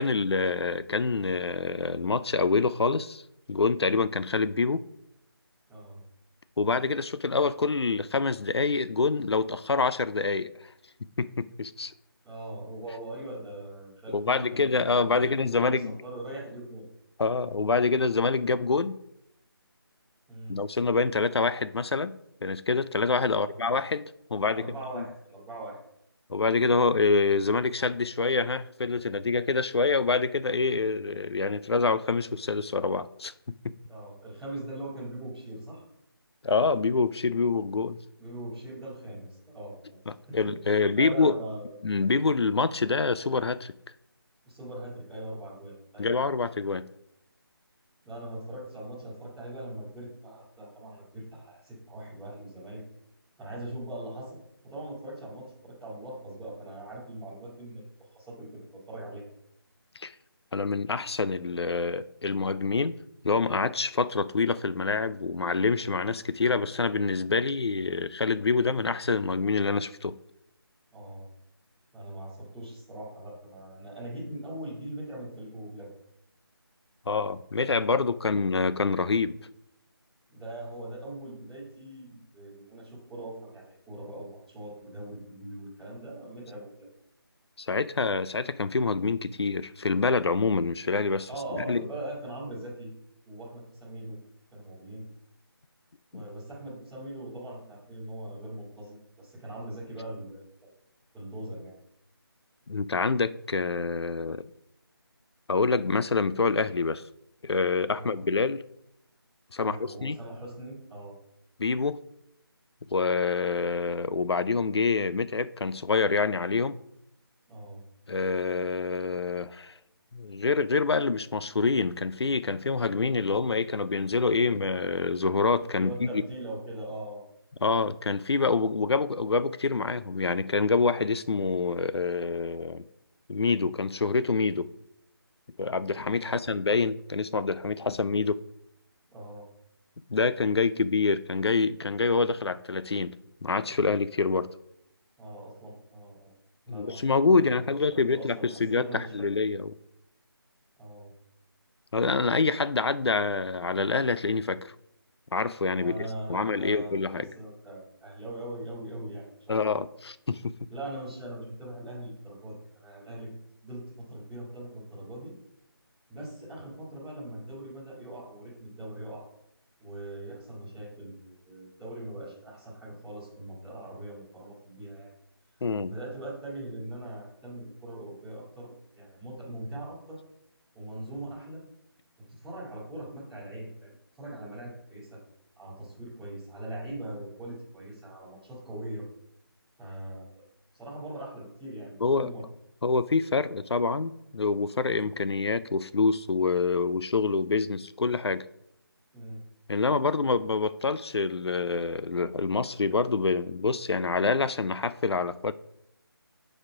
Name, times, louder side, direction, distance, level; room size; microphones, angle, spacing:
voice 1, 0.0-3.2 3.5-4.8 6.6-10.5 11.2-11.9 14.1-15.9 17.2-18.9 20.5-22.2 22.4-24.6 25.0-25.1 26.3-33.7 36.4-38.0 40.1-41.3 41.8-43.7 46.0-46.9 60.0-60.1 60.5-63.0 63.2-70.2 77.1-79.4 87.6-91.8 96.1-96.2 102.7-104.5 105.5-107.0 107.4-108.6 109.5-110.2 111.6-112.0 112.9-116.8 118.1-119.7 120.1-126.2 127.6-132.8 133.3-134.7 135.6-138.4 140.1-143.1 143.4-144.5 146.7-149.7 151.9-154.7 155.3-157.3 159.5-160.6 175.6-175.9 192.0-192.3 192.8-198.4 199.7-205.5, left 4 dB, 85° left, 0.5 m, -26 dB
voice 2, 5.7-6.0 12.2-16.8 20.3-20.6 23.3-23.6 24.6-25.8 33.9-35.8 38.2-40.0 40.3-41.8 44.4-46.1 48.0-52.8 53.4-54.4 54.6-57.8 58.1-59.2 70.9-71.3 71.9-75.9 80.3-86.9 91.3-92.9 93.2-94.2 94.5-95.1 96.1-100.4 101.1-101.7 107.9-108.2 109.6-111.1 117.5-117.8 125.7-127.2 136.1-136.6 139.1-139.5 145.2-146.3 146.7-149.3 150.8-151.1 155.8-159.7 160.7-163.3 163.6-165.3 166.1-169.3 169.8-175.1 175.9-180.2 180.7-181.6 182.2-185.2 185.6-189.0 189.8-190.4 190.7-192.5 199.1-199.4, right 1 dB, ahead, 2.3 m, -41 dB
7.8 x 4.4 x 4.8 m
figure-of-eight pair, 170°, 13 cm